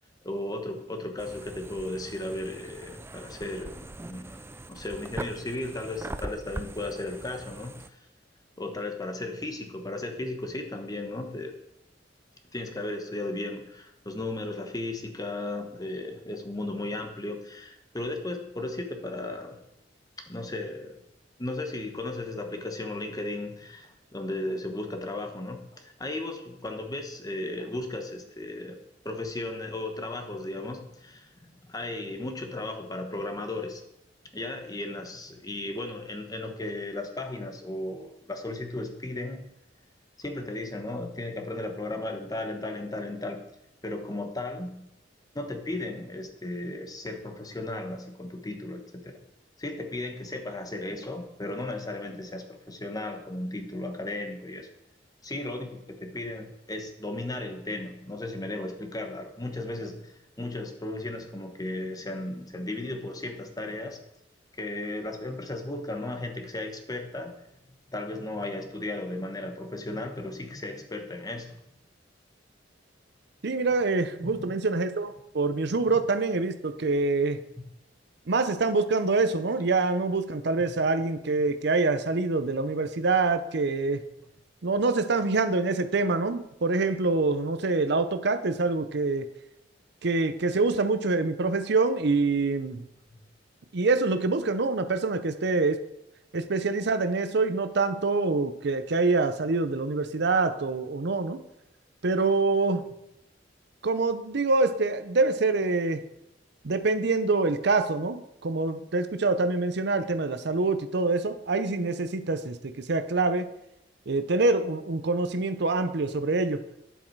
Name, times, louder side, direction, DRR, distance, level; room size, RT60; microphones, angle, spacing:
voice 1, 0.2-7.8 8.6-11.6 12.5-19.6 20.3-21.0 21.4-31.3 31.7-33.8 34.3-39.4 40.2-43.4 43.8-44.9 45.3-49.2 49.6-54.7 55.2-64.0 64.6-67.4 67.9-71.6 74.2-74.4 93.1-93.2, left 2 dB, 20° left, 5 dB, 1.1 m, -35 dB
sound 1, 1.2-7.9, right 2 dB, 15° right, 0.4 m, -41 dB
voice 2, 73.4-77.4 78.3-84.0 84.6-89.3 90.0-92.9 93.7-95.8 96.3-101.4 102.0-102.8 103.8-106.0 106.6-113.5 114.1-116.6, right 3 dB, 65° right, 10 dB, 0.7 m, -25 dB
10.0 x 7.4 x 4.6 m, 0.83 s
head